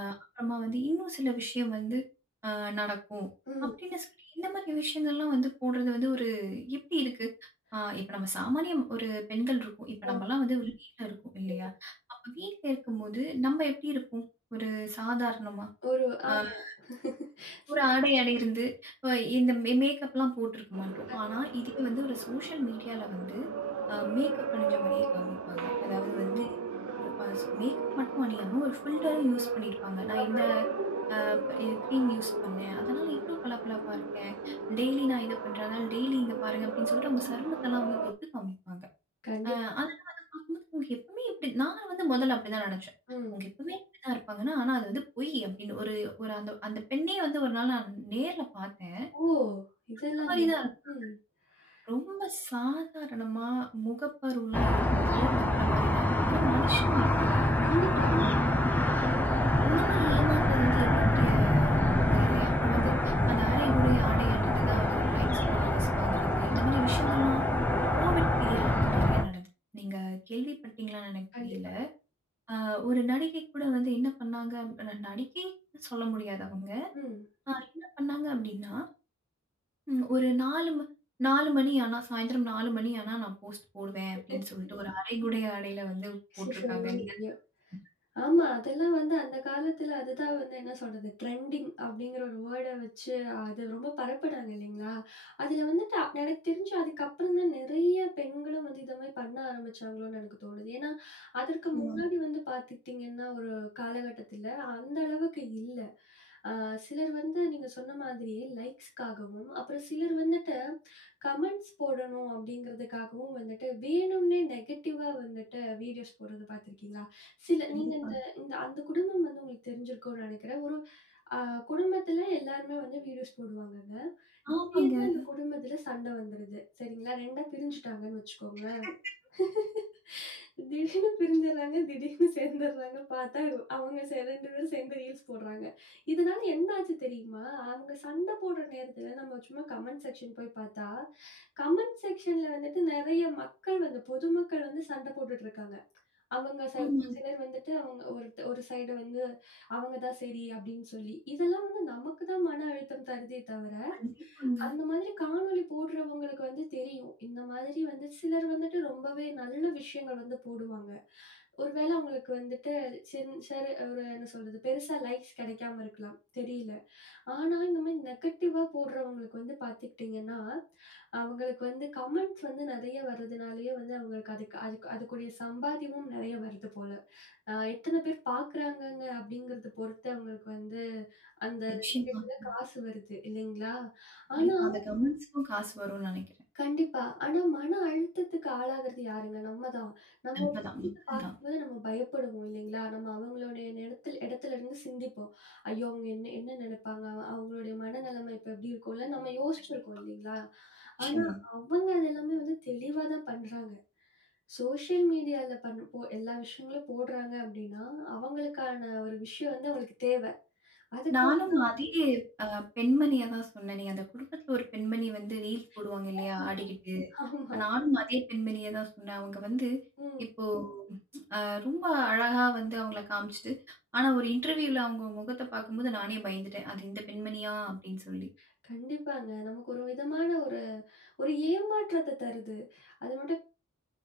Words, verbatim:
அப்புறமா வந்து இன்னும் சில விஷயம் வந்து அ நடக்கும். ம். அப்படின்னு சொல்லி இந்த மாரி விஷயங்கள்லாம் வந்து போடுறது வந்து ஒரு எப்படி இருக்கு? ஆ இப்ப நம்ம சாமானியம் ஒரு பெண்கள் இருக்கோம். இப்ப ம். நம்மலாம் வந்து ஒரு வீட்ல இருக்கோம் இல்லையா? அப்ப வீட்ல இருக்கும்போது நம்ம எப்படி இருப்போம்? ஒரு சாதாரணமா? ஒரு ஆ ஆ ஒரு ஆடை அணியிருந்து அ இந்த மே மேக்கப்லாம் போட்டிருக்க மாட்டோம். ஆனா, இதே வந்து ஒரு சோஷியல் மீடியால வந்து அ மேக்கப் அணிஞ்ச மாரியே காமிப்பாங்க. அதாவது வந்து ஒரு அ மேக்கப் மட்டும் அணியாம ஒரு ஃபில்டரும் யூஸ் பண்ணியிருப்பாங்க. நான் இந்த அ கிரீம் யூஸ் பண்ணேன். அதனால இவ்ளோ பளபளப்பா இருக்கேன். டெய்லி நான் இத பண்றேன். அதனால டெய்லி இங்க பாருங்க அப்படின்னு சொல்லிட்டு அவங்க சருமத்தெல்லாம் வந்து தொட்டு காமிப்பாங்க. அ கண்டிப்பா. அதனால அத பார்க்கும்போது அவங்க எப்பவுமே இப்படி நான் வந்து முதல்ல அப்படிதான் நெனச்சேன். ம். அவங்க எப்பவுமே இப்படிதான் இருப்பாங்கன்னா, ஆனா அது வந்து பொய் அப்படின்னு ஒரு ஒரு அந்த அந்த பெண்ணே வந்து ஒரு நாள் நான் நேர்ல பார்த்தேன். ஓ! அந்த மாரி இதெல்லாமா? தான் இருந்தாங்க. ம். ரொம்ப சாதாரணமா முகப்பருவலாம் எதுவும் கலர் மாரி தான். ஒரு மனுஷங்க இல்லையா? கண்டிப்பா. ஆனா இந்த மாரி ஏமாத்துறது வந்து எவ்வளோ பெரிய இது இல்லையா? அப்புறம் வந்து அந்த அரைகுறை ஆடை அணிந்து தான் வந்து ஒரு லைக்ஸ், ஃபாலோவர்ஸ் வாங்குறது. இந்த மாரி விஷயங்கள்லாம் கோவிட் பீரியட்ல வந்து நெறைய நடந்தது. நீங்க கேள்விப்பட்டீங்களான்னு எனக்கு தெரியல. கண்டிப்பா. ஆ ஒரு நடிகை கூட வந்து என்ன பண்ணாங்க, ந நடிகைன்னு சொல்ல முடியாது அவங்க. ம். ஆ என்ன பண்ணாங்க அப்டின்னா, ம் ஒரு நாலு ம நாலு மணி ஆனா, சாயந்திரம் நாலு மணி ஆனா நான் போஸ்ட் போடுவேன் அப்டின்னு சொல்லிட்டு ஒரு அரைகுறை ஆடையில வந்து போட்டுருக்காங்க. நீங்க ஐயோ! ஆமா. அதெல்லாம் வந்து அந்த காலத்துல அதுதான் வந்து என்ன சொல்றது? ட்ரெண்டிங் அப்படிங்கிற ஒரு வேர்ட வச்சு அது ரொம்ப பரப்புனாங்க இல்லைங்களா? அதுல வந்துட்டு அ- எனக்கு தெரிஞ்சு அதுக்கப்புறம் தான் நெறைய பெண்களும் வந்து இத மாரி பண்ண ஆரம்பிச்சாங்களோன்னு எனக்கு தோணுது. ஏன்னா, அதற்கு ஆமா. முன்னாடி வந்து பார்த்துக்கிட்டீங்கன்னா, ஒரு காலகட்டத்துல அந்த அளவுக்கு இல்ல. ஆ சிலர் வந்து நீங்க சொன்ன மாதிரியே லைக்ஸ்க்காகவும், அப்புறம் சிலர் வந்துட்டு கமெண்ட்ஸ் போடணும் அப்படிங்கிறதுக்காகவும் வந்துட்டு வேணும்னே நெகட்டிவா வந்துட்டு வீடியோஸ் போடுறது பார்த்துருக்கீங்களா? சில நீங்க கண்டிப்பா. இந்த இந்த அந்த குடும்பம் வந்து உங்களுக்கு தெரிஞ்சிருக்கும்னு நெனைக்கிறேன். ஒரு அ குடும்பத்தில எல்லாருமே வந்து வீடியோஸ் போடுவாங்கங்க. ஆமாங்க. திடீர்னு அந்த குடும்பத்தில சண்டை வந்துருது. சரிங்களா? ரெண்டா பிரிஞ்சுட்டாங்கன்னு வச்சுக்கோங்களேன். திடீர்னு பிரிஞ்சுர்றாங்க, திடீர்னு சேர்ந்துர்றாங்க. பார்த்தா அவங்க சே ரெண்டு பேரும் சேர்ந்து ரீல்ஸ் போடுறாங்க. இதனால என்ன ஆச்சு தெரியுமா? அவங்க சண்டை போடுற நேரத்தில நம்ம சும்மா கமெண்ட் செக்ஷன் போய் பார்த்தா, கமெண்ட் செக்ஷன்ல வந்துட்டு நெறைய மக்கள் வந்து பொதுமக்கள் வந்து சண்டை போட்டுட்டு இருக்காங்க. அவங்க சைடு ஆமாங்க. சிலர் வந்துட்டு அவங்க ஒரு ஒரு சைடு வந்து அவங்க தான் சரி அப்படின்னு சொல்லி. இதெல்லாம் வந்து நமக்கு தான் மன அழுத்தம் தருதே தவிர, கண்டிப்பாங்க. அந்த மாதிரி காணொளி போடுறவங்களுக்கு வந்து தெரியும். இந்த மாதிரி வந்து சிலர் வந்துட்டு ரொம்பவே நல்ல விஷயங்கள் வந்து போடுவாங்க. ஒரு வேள அவங்களுக்கு வந்துட்டு சின் சரி ஒரு என்ன சொல்றது, பெருசா லைக்ஸ் கிடைக்காம இருக்கலாம். தெரியல. ஆனா, இந்த மாரி நெகட்டிவா போடுறவங்களுக்கு வந்து பார்த்துக்கிட்டீங்கன்னா, அவங்களுக்கு வந்து கமெண்ட்ஸ் வந்து நெறைய வர்றதுனாலயே வந்து அவங்களுக்கு அதுக்கு அதுக்கு அதுக்குரிய சம்பாத்தியமும் நெறைய வருது போல. அ எத்தன பேர் பார்க்குறாங்கங்க அப்படிங்கிறத பொறுத்து அவங்களுக்கு வந்து அந்த நிச்சயமா. இதுல காசு வருது இல்லைங்களா? ஆனா கண்டிப்பா. அந்த கமெண்ட்ஸ்க்கும் காசு வரும்னு நெனைக்கிறேன். கண்டிப்பா. ஆனா மன அழுத்தத்துக்கு ஆளாகுறது யாருங்க? நம்ம தான். நம்ம ஒரு உண்மதான், விஷயத்த உண்மதான். பார்க்கும்போது நம்ம பயப்படுவோம் இல்லைங்களா? நம்ம அவங்களுடைய இடத்துல இடத்துல இருந்து சிந்திப்போம். ஐயோ! அவங்க என்ன என்ன நினைப்பாங்க? அவ அவங்களுடைய மனநிலைமை இப்ப எப்படி இருக்கும்ல நம்ம யோசிச்சிருக்கோம் கண்டிப்பா. இல்லைங்களா? ஆனா நிச்சயமா. அவங்க அது எல்லாமே வந்து தெளிவா தான் பண்றாங்க. சோஷியல் மீடியால பண் போ எல்லா விஷயங்களும் போடுறாங்க அப்படின்னா, அவங்களுக்கான ஒரு விஷயம் வந்து அவங்களுக்கு தேவ. அதுக்கு நானும் அதே அ பெண்மணிய தான் சொன்னேன். நீங்க அந்த குடும்பத்தில ஒரு பெண்மணி வந்து ரீல்ஸ் போடுவாங்க இல்லையா? ஆடிக்கிட்டு. ஆமா. நானும் அதே பெண்மணிய தான் சொன்னேன். அவங்க வந்து ம். இப்போ அ ரொம்ப அழகா வந்து அவங்கள காமிச்சுட்டு, ஆனா ஒரு இன்டர்வியூல அவங்க முகத்த பார்க்கும்போது நானே பயந்துட்டேன். அது இந்த பெண்மணியா? அப்படின்னு சொல்லி. கண்டிப்பாங்க. நமக்கு ஒரு விதமான ஒரு ஒரு ஏமாற்றத்த தருது. அது மட்டும்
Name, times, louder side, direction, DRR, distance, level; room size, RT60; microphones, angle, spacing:
voice 1, 0.0-2.0 2.4-3.3 3.8-7.3 7.7-11.9 12.2-14.2 14.5-15.7 16.3-16.7 17.7-23.5 23.9-26.5 27.0-30.6 31.1-38.9 39.4-42.9 43.3-49.1 50.3-50.7 51.9-57.6 58.1-58.3 59.7-61.8 62.1-67.4 67.9-69.5 69.7-71.9 72.5-75.5 75.8-76.9 77.5-77.6 78.0-78.8 79.9-80.9 81.2-87.0 101.7-102.0 117.7-118.1 124.5-125.2 128.8-128.9 146.8-147.1 154.0-154.1 154.4-154.7 181.7-182.5 184.4-186.2 190.3-191.3 201.0-201.4 211.1-217.1 217.5-219.8 220.2-223.6 223.9-228.3, right 1 dB, 10° right, -2 dB, 2.4 m, -33 dB
voice 2, 15.8-17.6 25.8-26.1 30.1-30.4 39.2-39.6 43.1-43.4 49.1-50.5 50.9-51.2 51.5-51.9 55.4-55.6 57.6-58.4 71.3-71.7 76.9-77.2 84.3-84.4 86.3-87.3 88.2-124.4 124.7-128.9 129.3-145.8 146.3-146.9 147.2-154.0 154.6-181.9 182.2-184.8 186.5-190.5 191.1-203.8 204.2-210.3 210.6-211.6 216.1-216.5 217.1-217.6 220.0-220.2 228.4-233.3, left 1 dB, 55° left, -2 dB, 2.4 m, -35 dB
sound 1, 20.7-38.1, right 5 dB, 75° right, 0.6 m, -34 dB
sound 2, 54.5-69.2, left 1 dB, 10° left, 0.7 m, -26 dB
6.2 x 5.3 x 3.3 m, 0.29 s
head